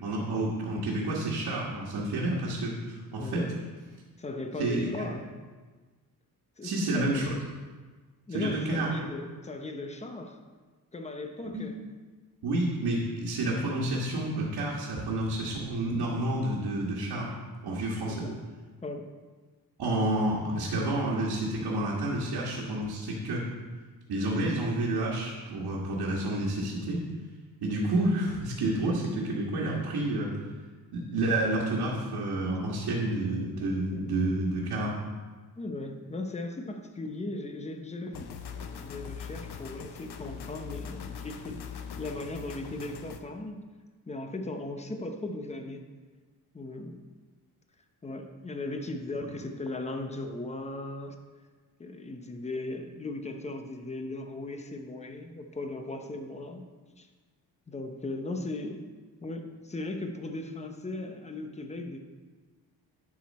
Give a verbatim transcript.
En, en, en québécois, c'est chat. Ça me fait rire parce que, en fait, ça dépend des fois. Si, c'est la même chose. C'est le même car. Ça vient de char, comme à l'époque. Oui, mais c'est la prononciation, car c'est la prononciation normande de, de char, en vieux français. Oh. En, parce qu'avant, c'était comme en latin, le C H se prononçait que. Les Anglais, ils ont enlevé le H pour, pour des raisons de nécessité. Et du coup, ce qui est drôle, c'est que le Québécois, il a repris euh, l'orthographe euh, ancienne de, de, de, de car. Oui, ben, non, c'est assez particulier. J'ai fait des recherches pour essayer de comprendre les, la manière dont les Québécois parlent, mais en fait, on ne sait pas trop d'où ça vient. Ouais. Ouais. Il y en avait qui disaient que c'était la langue du roi. Il disait, Louis quatorze disait, le roi c'est moi, pas le roi c'est moi. Donc, euh, non, c'est ouais, c'est vrai que pour des Français, aller au Québec,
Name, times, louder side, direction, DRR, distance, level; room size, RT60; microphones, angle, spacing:
voice 1, 0.0-3.4 4.6-5.1 6.6-7.4 8.3-8.9 11.5-11.7 12.4-17.3 17.6-18.3 19.8-23.4 24.1-27.0 27.6-30.3 30.9-35.0, right 1 dB, 85° right, -6 dB, 1.8 m, -29 dB
voice 2, 3.2-3.6 4.2-5.3 6.6-7.3 8.3-10.4 10.9-11.8 18.1-18.4 18.8-19.1 33.6-34.0 35.6-38.2 38.5-41.6 42.0-43.6 44.1-45.9 46.5-47.1 48.0-51.2 51.8-56.6 57.0-57.1 57.7-58.9 59.2-62.0, left 2 dB, 15° left, 5 dB, 0.8 m, -37 dB
sound 1, 38.1-43.2, left 6 dB, 80° left, 0.8 m, -41 dB
11.0 x 6.2 x 4.2 m, 1.4 s
wide cardioid pair, 135°, 39 cm